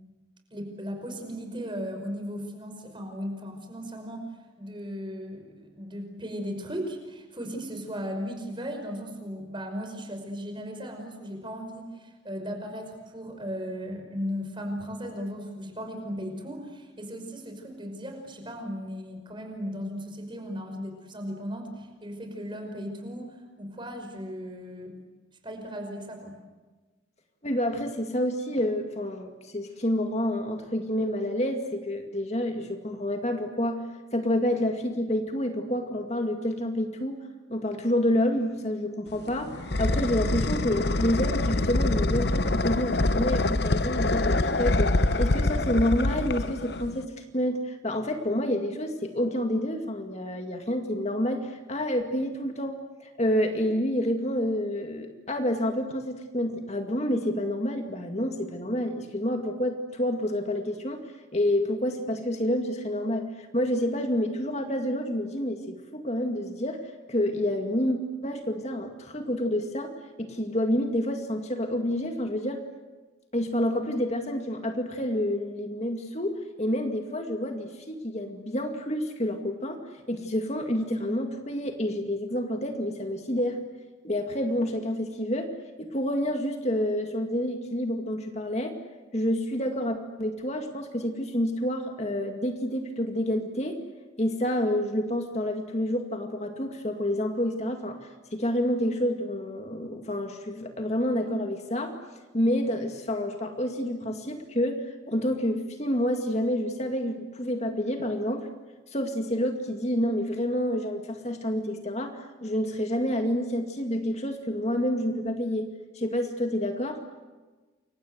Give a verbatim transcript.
les- la possibilité euh, au niveau financier, enfin, au- enfin, financièrement de, de payer des trucs. Il faut aussi que ce soit lui qui veuille, dans le sens où bah, moi aussi je suis assez gênée avec ça, dans le sens où j'ai pas envie euh, d'apparaître pour euh, une femme princesse, dans le sens où j'ai pas envie qu'on me paye tout. Et c'est aussi ce truc de dire, je sais pas, on est quand même dans une société où on a envie d'être plus indépendante, et le fait que l'homme paye tout ou quoi, je, je suis pas hyper à l'aise avec ça, quoi. Oui, bah après, c'est ça aussi, euh, enfin, c'est ce qui me rend, entre guillemets, mal à l'aise, c'est que déjà, je comprendrais pas pourquoi ça pourrait pas être la fille qui paye tout et pourquoi, quand on parle de quelqu'un paye tout, on parle toujours de l'homme, ça, je comprends pas. Après, j'ai l'impression que les hommes qui, justement, vont bien tout payer, entre guillemets, comme par exemple, on parle de TikTok, est-ce que ça, c'est normal ou est-ce que c'est Princess Treatment? Bah, en fait, pour moi, il y a des choses, c'est aucun des deux, enfin, il y a, il y a rien qui est normal. Ah, euh, payer tout le temps. Euh, et lui, il répond euh, ah, bah c'est un peu Princess Treatment. Ah bon, mais c'est pas normal? Bah non, c'est pas normal. Excuse-moi, pourquoi toi on ne poserait pas la question? Et pourquoi c'est parce que c'est l'homme, ce serait normal? Moi, je sais pas, je me mets toujours à la place de l'autre, je me dis, mais c'est fou quand même de se dire qu'il y a une image comme ça, un truc autour de ça, et qu'ils doivent limite des fois se sentir obligés. Enfin, je veux dire, et je parle encore plus des personnes qui ont à peu près le- les mêmes sous. Et même des fois, je vois des filles qui gagnent bien plus que leurs copains et qui se font littéralement tout payer. Et j'ai des exemples en tête, mais ça me sidère. Mais après, bon, chacun fait ce qu'il veut. Et pour revenir juste euh, sur le déséquilibre dont tu parlais, je suis d'accord avec toi. Je pense que c'est plus une histoire euh, d'équité plutôt que d'égalité. Et ça, euh, je le pense dans la vie de tous les jours par rapport à tout, que ce soit pour les impôts, et cetera. Enfin, c'est carrément quelque chose dont... Enfin, je suis vraiment d'accord avec ça. Mais enfin, je pars aussi du principe que, en tant que fille, moi, si jamais je savais que je ne pouvais pas payer, par exemple, sauf si c'est l'autre qui dit non, mais vraiment, j'ai envie de faire ça, je t'invite, et cetera, je ne serais jamais à l'initiative de quelque chose que moi-même je ne peux pas payer. Je sais pas si toi, tu es d'accord.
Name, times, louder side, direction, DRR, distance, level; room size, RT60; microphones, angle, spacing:
voice 1, 0.5-4.3 4.6-24.9 25.4-26.4, equal, 25° right, 4 dB, 5.6 m, -36 dB
voice 2, 27.4-33.8 34.1-37.2 37.5-47.1 47.3-52.8 53.2-61.0 61.3-66.8 67.1-68.0 68.2-69.9 70.2-72.6 73.3-79.8 80.1-83.6 84.0-85.5 85.8-88.8 89.1-93.8 94.2-101.9 102.3-108.5 108.9-117.0, left 1 dB, 35° left, 4 dB, 2.2 m, -28 dB
sound 1, 39.1-47.0, left 2 dB, 55° left, 1.0 m, -25 dB
29.5 x 24.5 x 8.1 m, 1.3 s
head